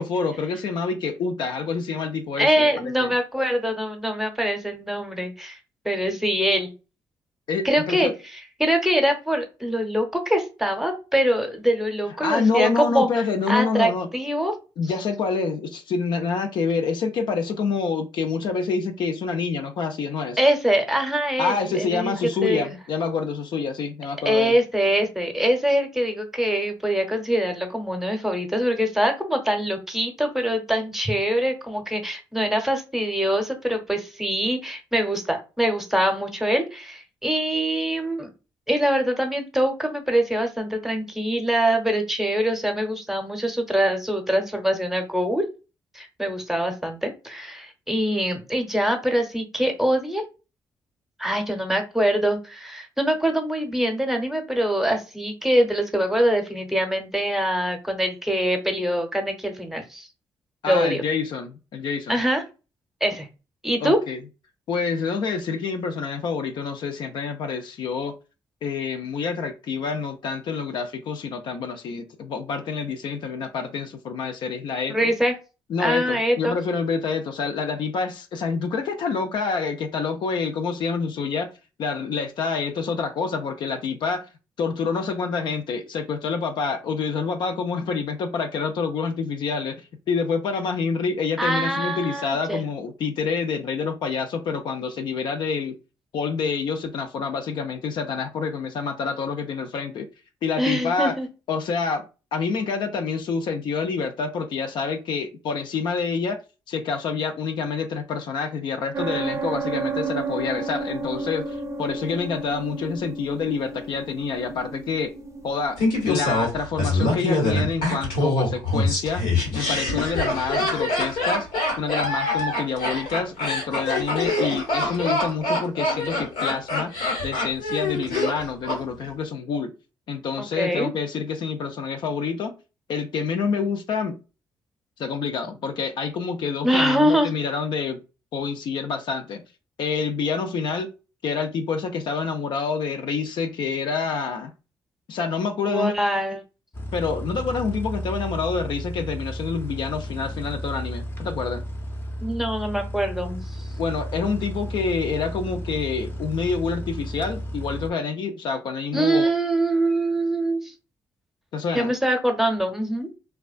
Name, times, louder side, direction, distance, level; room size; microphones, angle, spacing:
voice 1, 0.0-3.1 7.5-8.1 12.2-14.1 14.8-20.4 21.4-24.6 60.6-62.2 63.8-64.2 64.7-68.1 68.6-75.1 75.7-81.5 81.8-84.3 84.6-89.8 90.1-95.8 96.1-100.1 100.4-101.2 101.5-102.1 102.3-106.4 106.7-115.1 115.4-115.8 116.0-119.3 119.5-121.5 121.8-126.9 127.2-129.7 130.1-132.5 132.9-134.2 135.0-138.0 138.3-139.4 139.8-140.9 141.2-144.5 145.1-145.9 146.9-151.6 153.8-159.3 161.5-161.9, left 5 dB, 70° left, 0.4 m, -27 dB
voice 2, 2.4-5.6 5.8-6.7 7.6-8.1 8.6-13.1 13.5-14.5 20.4-22.1 22.4-22.7 24.3-38.3 38.7-45.5 45.9-50.2 51.2-60.1 60.7-61.0 62.1-62.4 63.0-63.3 63.6-64.0 74.9-75.4 75.8-76.6 91.4-92.6 100.6-101.3 130.4-130.9 136.6-137.3 145.6-146.4 152.2-153.7 158.9-160.7 161.7-163.1, equal, 5° right, 0.8 m, -23 dB
sound 1, 108.9-116.4, right 4 dB, 35° right, 0.5 m, -32 dB
Laughter, 115.8-128.8 129.0-129.1, left 2 dB, 90° left, 1.2 m, -24 dB
sound 2, 146.7-157.9, equal, 30° left, 0.6 m, -33 dB
2.4 x 2.2 x 2.4 m
supercardioid pair, 60°, 8 cm